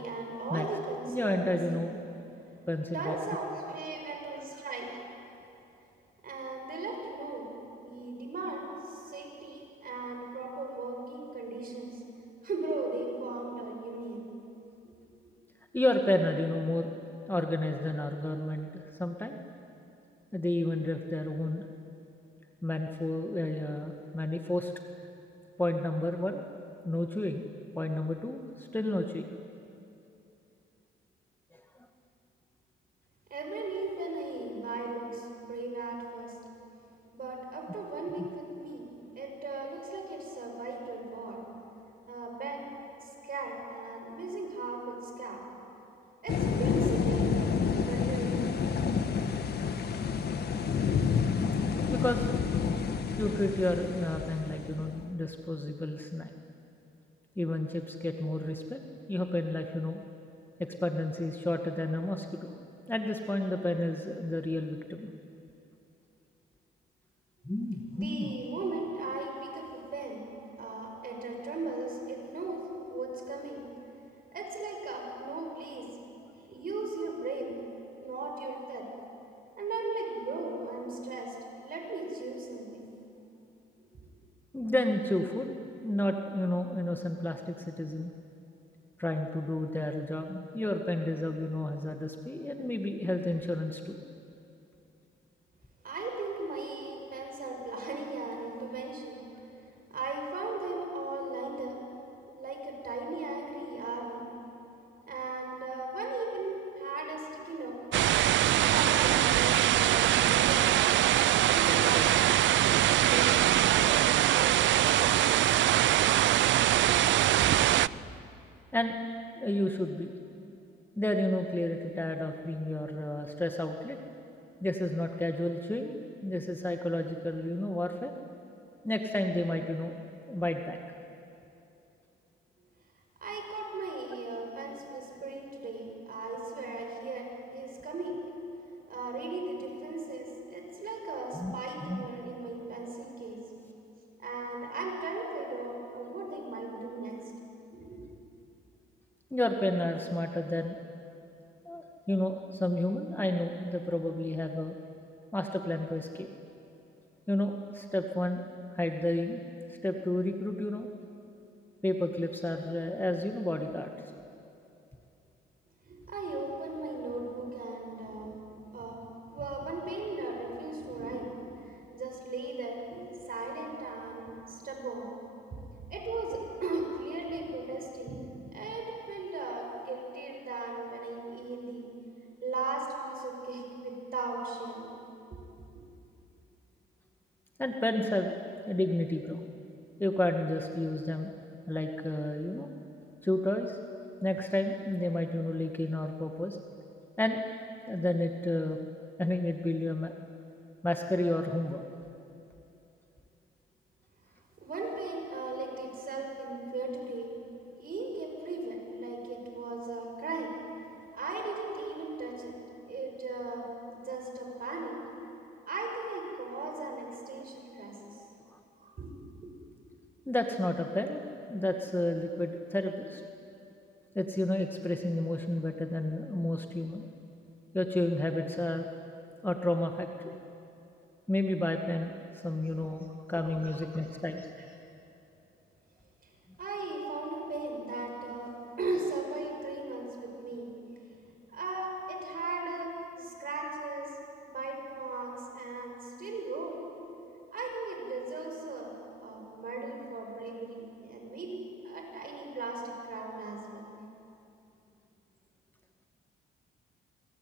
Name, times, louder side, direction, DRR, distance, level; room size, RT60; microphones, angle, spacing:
voice 1, 0.0-1.9 2.9-4.9 6.2-7.5 7.8-12.0 12.4-14.3 14.8-14.9 33.3-36.4 37.1-38.9 39.2-41.4 42.0-42.7 43.0-45.4 46.2-48.4 49.9-50.0 68.0-70.3 70.6-73.7 74.3-75.9 76.5-77.6 78.0-78.9 79.6-81.4 81.6-82.9 95.8-99.5 99.9-101.8 102.3-104.3 105.1-107.8 108.4-110.7 111.4-113.9 114.3-115.5 116.9-117.1 117.4-117.8 133.2-138.2 138.9-143.4 144.2-147.2 147.7-148.0 165.9-168.4 168.7-169.0 169.3-175.1 175.9-181.9 182.4-184.9 185.3-185.4 185.7-185.8 204.6-207.3 207.8-210.5 211.1-212.6 212.9-215.0 215.7-218.2 218.8-219.5 233.6-233.7 234.6-234.7 236.6-240.7 241.5-246.8 247.5-253.9, right 3 dB, 45° right, 2 dB, 7.0 m, -37 dB
voice 2, 1.1-2.0 2.7-3.2 15.7-16.9 17.3-19.4 20.3-21.7 22.6-24.7 25.6-26.4 26.8-27.5 27.8-29.3 31.5-31.6 51.9-52.3 53.2-56.3 57.4-58.8 59.1-60.0 60.6-62.5 62.9-65.1 67.4-68.3 84.5-88.1 89.0-94.0 118.7-119.0 119.4-120.1 121.0-124.0 124.6-128.1 128.8-129.9 130.3-130.8 134.4-134.5 141.3-141.5 141.8-142.1 146.0-146.1 149.3-150.8 151.7-154.8 155.3-156.3 157.3-158.4 158.7-159.4 159.8-160.9 161.8-164.1 174.3-174.5 187.6-188.4 188.7-189.4 190.0-191.3 191.7-192.7 193.2-193.8 194.2-196.6 197.2-197.4 197.9-198.8 199.2-200.1 200.8-201.8 220.3-221.2 221.5-223.2 224.2-227.1 227.7-228.9 229.4-230.3 231.3-234.4, left 1 dB, 10° left, 4 dB, 2.0 m, -31 dB
sound 1, 46.3-55.1, left 6 dB, 55° left, 1.7 m, -29 dB
sound 2, 107.9-117.9, right 13 dB, 70° right, 0.5 m, -23 dB
26.0 x 23.0 x 9.6 m, 2.7 s
cardioid pair, 90°, 20 cm